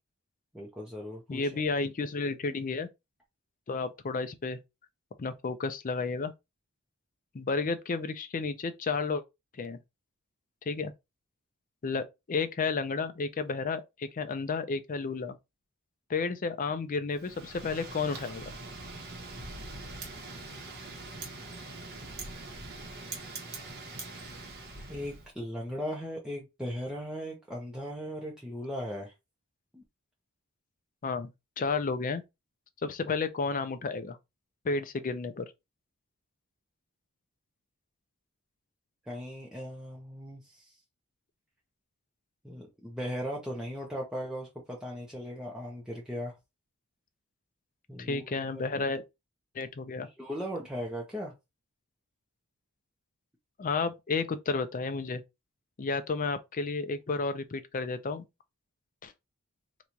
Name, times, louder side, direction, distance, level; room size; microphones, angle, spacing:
voice 1, 0.5-1.5 2.5-2.6 24.9-29.1 29.7-29.8 39.1-40.8 42.4-46.3 47.9-48.7 50.0-51.3, equal, 5° right, 0.6 m, -38 dB
voice 2, 1.3-2.9 3.7-4.6 5.2-6.3 7.3-9.2 9.5-9.8 10.7-10.9 11.8-15.4 16.1-18.5 31.0-31.3 31.6-32.2 32.8-34.2 34.6-35.4 48.0-49.0 49.5-50.1 53.6-55.2 55.8-58.2 59.0-59.1, left 4 dB, 35° left, 0.4 m, -32 dB
Wind, 17.1-25.3, right 3 dB, 45° right, 0.9 m, -43 dB
3.0 x 2.3 x 3.9 m
head